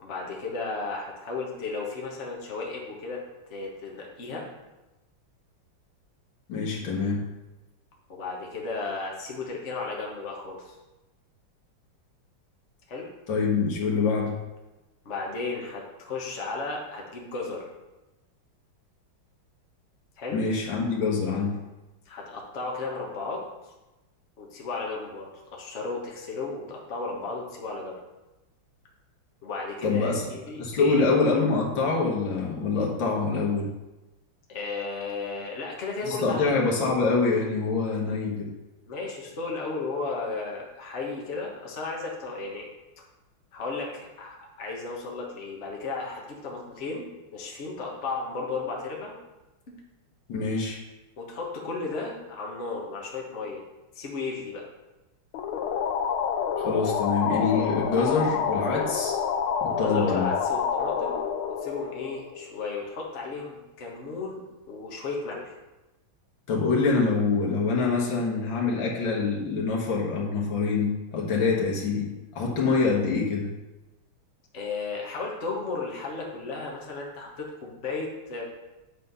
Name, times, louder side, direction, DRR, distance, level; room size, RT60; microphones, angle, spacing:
voice 1, 0.0-3.2 3.5-4.5 8.1-10.8 12.9-13.1 15.0-17.6 20.2-20.4 22.1-23.4 24.4-27.9 29.4-31.0 34.5-36.5 38.9-42.7 43.5-49.2 51.2-53.6 53.9-54.7 59.8-65.5 74.5-78.4, left 3 dB, 40° left, -2 dB, 1.5 m, -34 dB
voice 2, 6.5-7.2 13.3-14.4 20.3-21.6 29.8-30.2 30.6-33.7 36.0-38.5 50.3-50.8 56.6-59.2 59.6-60.2 66.5-73.5, left 4 dB, 65° left, -3 dB, 2.1 m, -25 dB
sound 1, 55.3-62.7, left 7 dB, 85° left, 1.5 m, -28 dB
8.2 x 4.3 x 5.5 m, 1.1 s
omnidirectional pair, 2.3 m